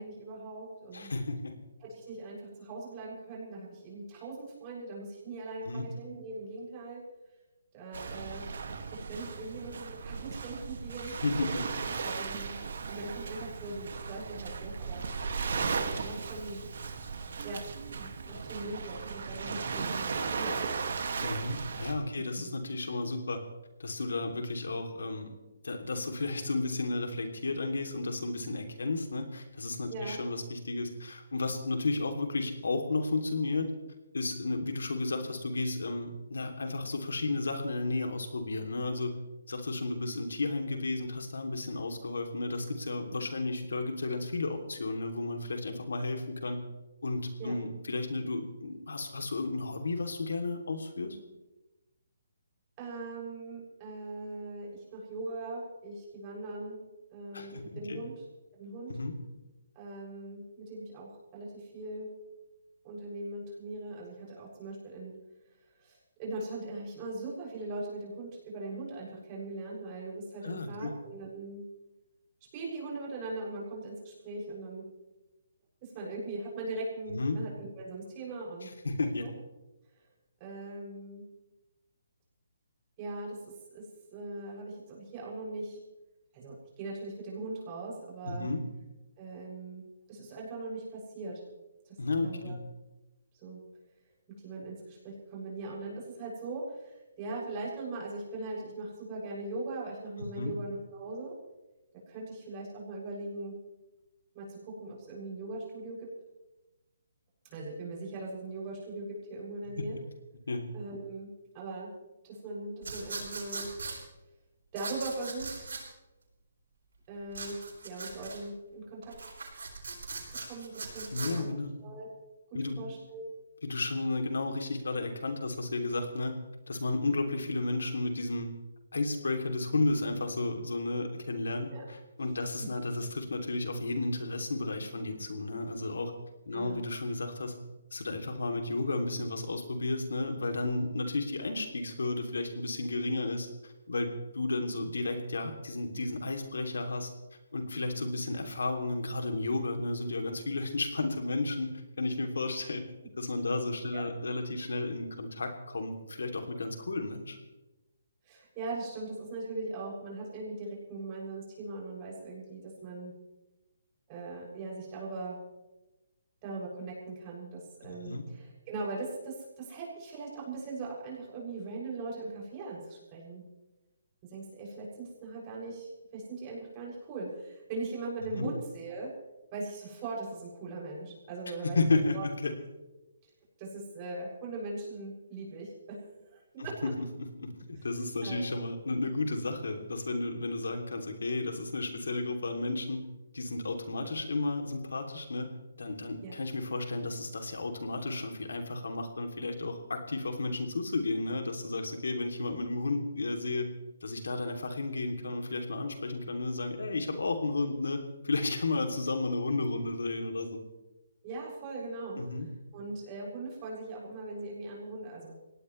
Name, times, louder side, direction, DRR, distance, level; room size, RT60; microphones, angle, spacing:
voice 1, 0.0-1.1 1.9-7.0 7.7-8.4 9.1-11.1 12.0-12.6 12.9-15.0 15.5-16.7 17.4-20.6 22.1-22.5 29.9-30.2 47.4-47.6 52.8-56.8 57.1-58.1 58.5-58.9 59.8-62.1 62.8-65.1 65.8-71.6 72.5-74.9 75.8-78.7 79.2-79.3 80.4-81.3 83.0-83.8 84.1-85.8 86.3-88.5 89.2-89.8 90.1-91.4 91.8-92.0 92.2-92.6 93.3-93.6 94.4-101.3 102.1-103.5 104.3-106.1 107.5-110.0 110.7-111.9 112.2-113.7 114.7-115.7 117.1-117.6 117.8-119.1 120.3-121.5 121.8-122.1 122.5-123.3 131.7-131.8 136.5-136.8 153.9-154.0 158.2-163.1 164.1-165.4 166.4-173.4 174.2-179.1 179.5-181.8 182.1-182.3 183.2-183.3 183.6-186.9 188.2-188.6 196.2-196.3 211.2-212.2 212.7-215.3, right 2 dB, 25° right, -3 dB, 7.1 m, -40 dB
voice 2, 0.9-1.6 5.7-5.9 11.1-11.8 21.2-23.4 23.8-25.3 25.6-33.7 34.1-39.1 39.5-46.6 47.0-51.2 57.3-58.0 58.9-59.1 70.4-70.9 77.1-77.4 78.8-79.3 88.2-88.6 92.0-92.6 100.2-100.5 109.7-109.9 110.5-110.7 121.1-121.7 122.5-122.8 123.6-126.4 126.7-128.5 128.9-136.1 136.5-137.5 137.9-147.1 147.5-157.4 167.8-168.2 178.3-178.5 181.6-182.5 186.6-187.1 187.4-193.0 193.3-195.5 195.8-203.7 204.0-210.6 212.2-212.5, left 2 dB, 90° left, 4 dB, 3.0 m, -33 dB
Waves surf, 7.9-21.9, right 5 dB, 65° right, 2.1 m, -36 dB
sound 1, 112.8-114.0 114.7-115.8 117.3-118.4 119.0-121.3, right 4 dB, 85° right, 6.8 m, -40 dB
23.5 x 18.0 x 3.3 m, 1.0 s
hypercardioid pair, 160°, 0 cm